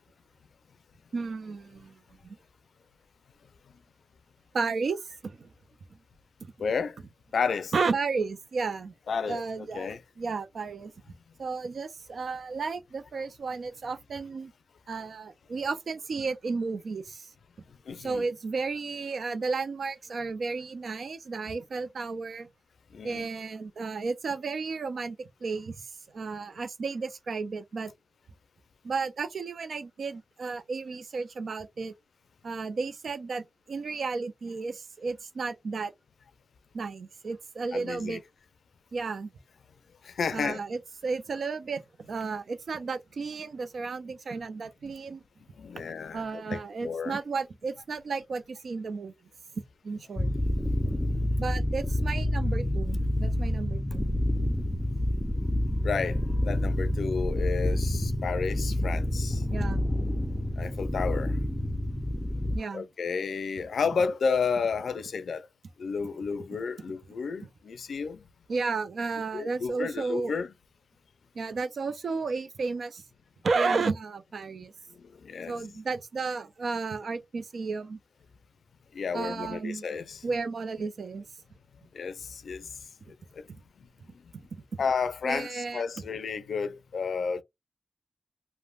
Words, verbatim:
Hmm. Paris? Where? Paris. Paris, yeah. Paris. Uh, the- Okay. yeah, Paris. So just uh, like the first one, it's often uh, we often see it in movies. So Mm-hmm. it's very uh, the landmarks are very nice. The Eiffel Tower, Mm. and uh, it's a very romantic place uh, as they describe it. But but actually, when I did uh, a research about it, uh, they said that in reality, is it's not that nice. It's a I'm little busy. bit, yeah. Uh, it's it's a little bit. Uh, it's not that clean. The surroundings are not that clean. Yeah, I think Uh, it's four. not what it's not like what you see in the movies. In short, but it's my number two. That's my number two. Right. That number two is Paris, France. Yeah, Eiffel Tower. yeah. Okay. How about the how do you say that? Lou- Louvre Louvre Museum? Yeah, uh, Louvre? that's Louvre? The also Louvre? yeah, that's also a famous in uh, Paris. So Yes. that's the uh, art museum Yeah, where Mona Lisa um, is. where Mona Lisa is. Yes, yes. I think, uh, France And has really good uh,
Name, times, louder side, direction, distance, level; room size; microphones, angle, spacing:
voice 1, 1.1-2.4 4.5-5.5 5.9-6.0 7.7-8.9 9.3-10.9 11.4-14.5 14.9-17.3 18.0-22.5 23.0-27.9 28.8-31.9 32.4-35.9 36.7-38.2 38.9-39.3 40.3-45.2 46.1-49.1 49.8-50.3 51.4-54.1 59.5-59.9 62.5-62.9 68.5-70.3 71.3-73.0 73.4-74.7 75.5-78.0 79.1-79.9 80.2-81.3 83.5-83.6 84.3-84.6 85.2-85.8, right 4 dB, 80° right, 0.4 m, -33 dB
voice 2, 6.6-7.0 7.3-7.7 9.1-9.4 9.7-10.0 17.9-18.3 22.9-23.3 37.7-38.2 40.0-40.6 45.6-47.2 55.8-59.4 60.6-61.4 62.7-65.5 65.8-68.3 69.3-70.5 74.9-75.7 78.9-80.3 81.9-82.8 83.3-83.5 84.8-87.4, left 5 dB, 85° left, 0.4 m, -32 dB
sound 1, 50.2-62.6, left 1 dB, 20° left, 0.4 m, -28 dB
3.2 x 2.0 x 2.3 m
cardioid pair, 45°, 0 cm